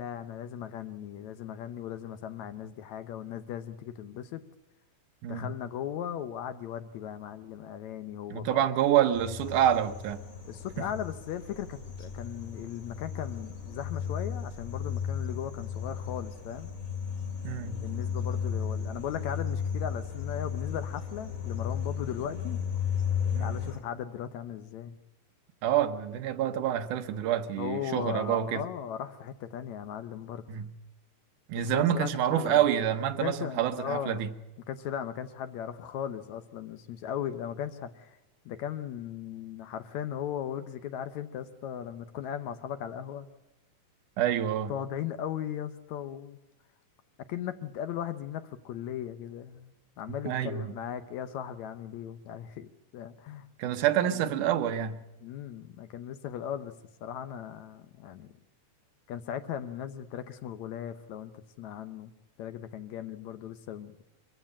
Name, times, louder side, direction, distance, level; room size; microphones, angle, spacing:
voice 1, 0.0-4.4 5.3-8.6 10.5-16.7 17.8-22.6 23.4-25.0 27.6-30.4 31.6-32.6 33.2-34.2 34.7-38.2 38.5-43.3 44.7-46.4 47.3-53.5 54.1-54.2 55.2-56.7 57.0-58.3 59.1-62.1 62.4-64.0, left 9 dB, 70° left, 2.1 m, -37 dB
voice 2, 8.3-10.2 17.4-17.8 23.3-23.6 25.6-28.7 30.5-30.7 31.5-34.3 44.2-44.7 50.3-50.7 53.6-55.0, right 10 dB, 80° right, 2.5 m, -27 dB
sound 1, 9.1-23.8, left 7 dB, 30° left, 2.5 m, -34 dB
23.5 x 15.0 x 8.7 m
omnidirectional pair, 3.6 m